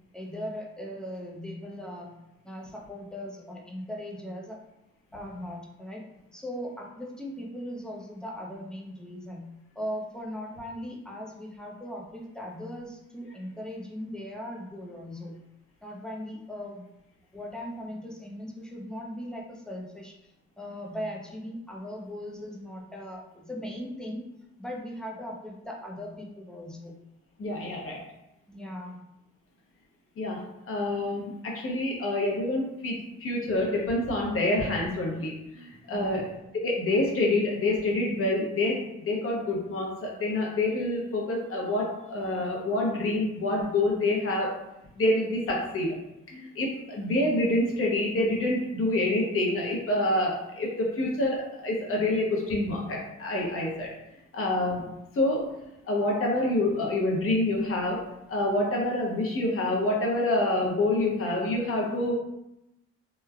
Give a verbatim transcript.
Either uh, they will uh, uh, support us or encourage us or not, right? So uplifting people is also the other main reason. Uh, for not only us, we have to uplift others to encouraging their goal also. Not only uh, what I'm coming to say means we should not be like a selfish uh, by achieving our goals is not uh, it's the main thing, but we have to uplift the other people also. Yeah, yeah, right. Yeah. Yeah, um, actually, uh, everyone' fe- future depends on their hands only. Uh, they, they studied, they studied well. They they got good marks. They not, they will focus uh, what uh, what dream, what goal they have. They will be succeed. If they didn't study, they didn't do anything. If uh, if the future is a really a question mark, I I, I said. Um, so uh, whatever you uh, your dream you have, uh, whatever uh, wish you have, whatever uh, goal you have, you have to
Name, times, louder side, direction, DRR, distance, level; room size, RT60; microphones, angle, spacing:
voice 1, 0.1-2.1 2.4-4.6 5.1-6.0 6.3-9.5 9.8-15.3 15.8-16.9 17.3-24.2 24.6-26.9 28.5-29.0 35.9-36.2, equal, 5° left, -2 dB, 0.5 m, -39 dB
voice 2, 27.4-28.0 30.2-30.4 30.7-36.3 36.5-44.6 45.0-46.0 46.3-53.9 54.3-54.9 55.1-55.5 55.9-58.0 58.3-62.1, left 2 dB, 45° left, -2 dB, 0.8 m, -27 dB
3.1 x 2.1 x 2.3 m, 0.88 s
cardioid pair, 90°, 30 cm